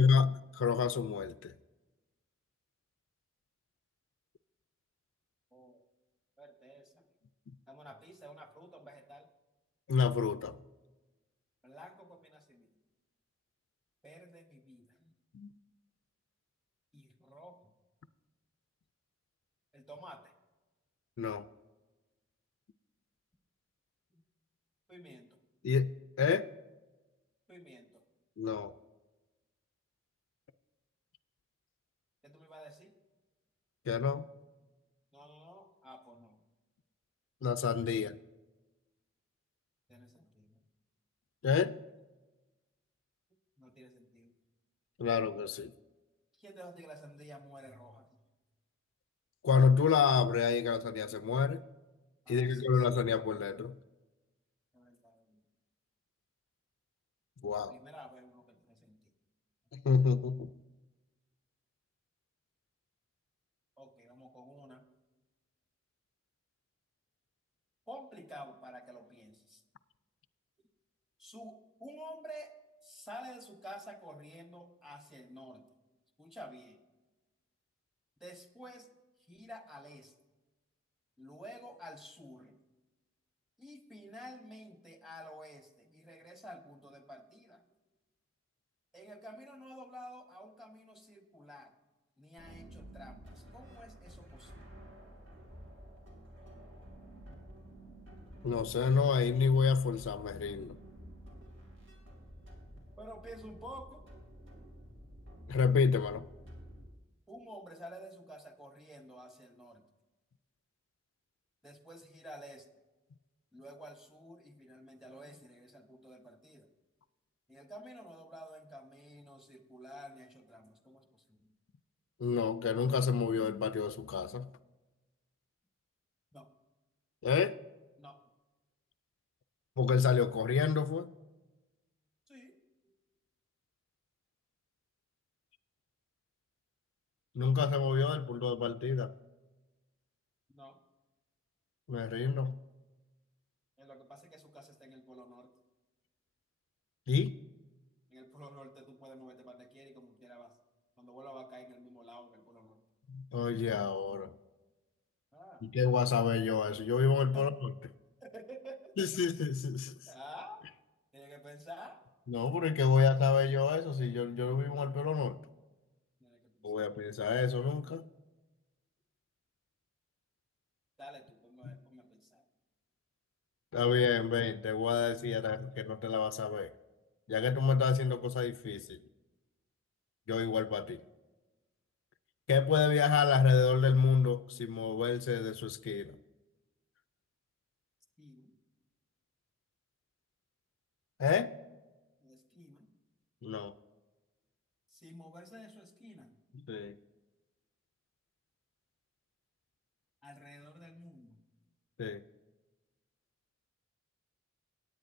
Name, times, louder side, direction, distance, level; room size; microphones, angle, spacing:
voice 1, 0.0-1.5 9.9-10.6 15.3-15.5 21.2-21.4 25.6-25.9 26.2-26.5 28.4-28.7 33.9-34.2 37.4-38.2 41.4-41.8 45.0-45.7 49.4-51.6 52.3-53.8 57.4-57.7 59.7-60.5 98.4-100.8 105.5-106.3 122.2-124.5 127.2-127.6 129.8-131.1 137.4-139.1 141.9-142.6 147.1-147.3 153.1-154.3 155.6-157.7 159.0-159.9 162.3-165.4 166.6-168.0 171.6-171.8 173.7-176.7 177.3-179.0 180.3-181.0 182.5-186.2 191.2-191.5 193.4-193.7 196.7-197.0 202.0-202.2, left 6 dB, 80° left, 0.4 m, -29 dB
voice 2, 6.4-7.0 7.7-9.3 11.6-12.7 14.0-15.1 16.9-17.7 19.7-20.3 24.1-24.2 24.9-25.4 27.5-28.0 32.2-32.9 35.1-36.4 37.9-38.1 39.9-40.6 43.6-44.3 46.4-48.1 52.3-52.9 54.7-55.4 57.7-59.1 63.8-64.8 67.9-69.6 71.2-72.5 72.8-75.6 76.2-76.8 78.2-78.9 79.3-80.1 81.2-82.6 83.6-87.6 88.9-91.7 92.2-94.6 103.0-104.0 107.3-109.8 111.6-112.7 113.5-116.7 117.5-121.5 126.3-126.5 128.0-128.2 132.3-132.6 132.8-132.9 140.5-140.8 143.8-145.5 148.1-150.6 151.0-152.8 155.3-155.6 157.3-157.5 158.2-159.1 160.1-160.7 161.1-162.0 166.2-166.8 171.0-172.4 188.2-188.5 192.2-192.9 194.9-196.3 200.2-201.4, equal, ahead, 0.9 m, -51 dB
sound 1, 92.4-106.8, right 1 dB, 70° right, 2.6 m, -52 dB
18.0 x 8.4 x 2.6 m
head